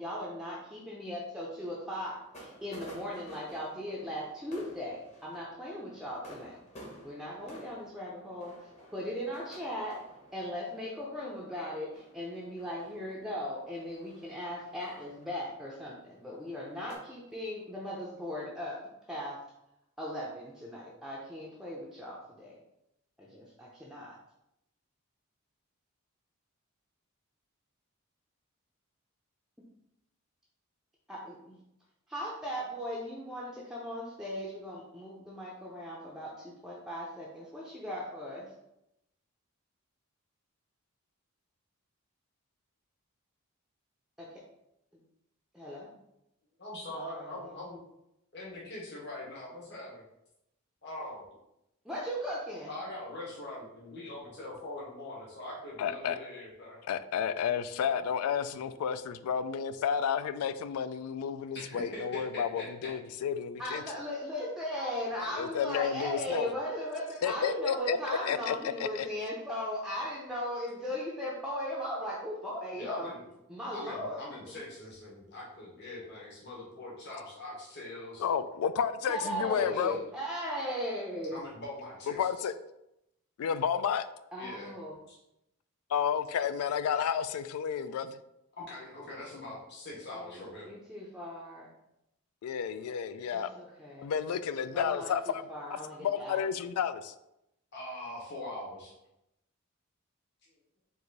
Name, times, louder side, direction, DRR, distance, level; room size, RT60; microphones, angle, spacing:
voice 1, 0.0-6.6 7.0-8.5 8.9-10.0 10.3-18.8 19.1-19.4 20.0-22.6 23.8-24.1 31.1-31.6 32.1-38.5 44.2-44.4 44.9-45.0 45.5-46.0 46.9-47.6 51.8-52.7 63.6-73.1 73.5-74.6 79.1-81.4 84.3-85.0 90.1-91.7 93.3-94.1 94.7-96.4, equal, 5° right, -5 dB, 0.5 m, -38 dB
sound 1, 2.1-17.0, equal, 30° left, 1.0 m, -53 dB
voice 2, 46.6-47.8 48.3-50.0 50.8-51.2 52.7-56.8 58.7-58.8 61.5-62.9 64.8-64.9 72.7-73.2 73.7-78.2 79.2-80.0 81.3-82.4 84.4-84.7 85.1-85.2 88.6-90.7 97.7-98.9, left 1 dB, 50° left, -5 dB, 1.3 m, -43 dB
voice 3, 55.8-56.2 56.9-63.8 65.2-66.5 67.2-68.9 78.2-80.0 82.2-82.5 83.4-84.0 85.9-88.2 92.4-93.5 94.0-95.4 96.0-97.1, left 7 dB, 80° left, 13 dB, 0.3 m, -31 dB
4.7 x 2.5 x 3.9 m, 0.85 s
head